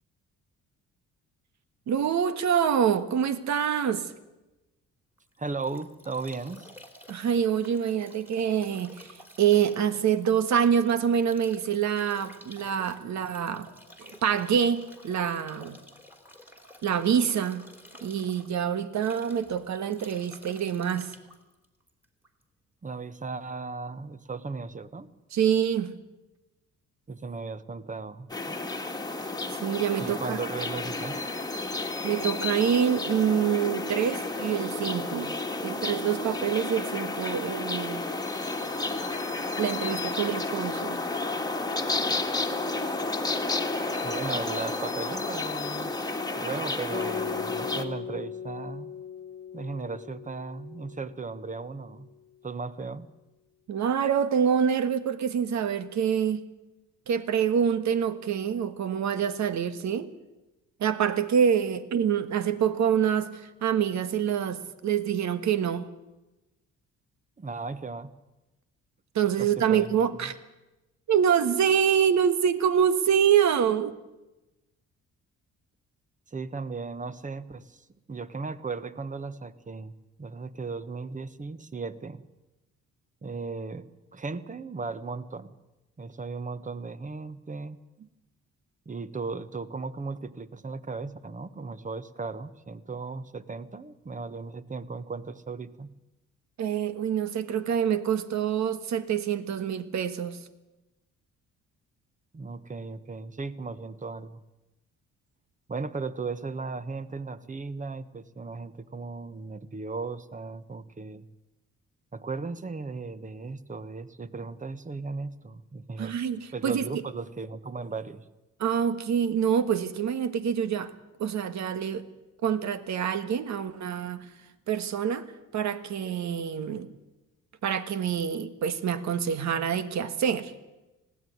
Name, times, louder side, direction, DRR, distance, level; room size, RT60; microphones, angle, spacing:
voice 1, 1.9-4.1 7.1-9.1 9.4-13.7 14.0-15.8 16.8-17.6 18.0-21.1 25.3-25.9 29.6-30.4 32.0-35.3 35.6-38.0 39.6-41.0 53.7-56.4 57.1-60.1 60.8-65.9 69.1-70.4 71.1-73.9 96.6-100.4 116.0-116.8 118.6-120.9 121.2-122.0 122.4-124.2 124.7-126.9 127.6-130.5, right 8 dB, 65° right, 12 dB, 1.5 m, -26 dB
Bathtub (filling or washing) / Drip / Trickle dribble, 5.2-22.4, left 1 dB, 5° right, 3.2 m, -51 dB
voice 2, 5.4-6.7 22.8-25.1 27.1-28.6 30.0-31.2 42.4-42.9 44.0-45.9 46.3-48.9 49.5-52.1 52.4-53.1 67.4-68.1 69.4-70.3 76.3-82.2 83.2-85.5 86.0-87.8 88.8-95.9 102.3-104.4 105.7-111.3 112.1-116.2 116.5-118.2, right 4 dB, 25° right, 14 dB, 1.2 m, -36 dB
sound 1, 28.3-47.8, left 3 dB, 15° left, 1.9 m, -31 dB
Guitar, 46.9-51.9, left 7 dB, 35° left, 1.4 m, -38 dB
20.0 x 16.0 x 9.4 m, 1.0 s
cardioid pair, 90°, 30 cm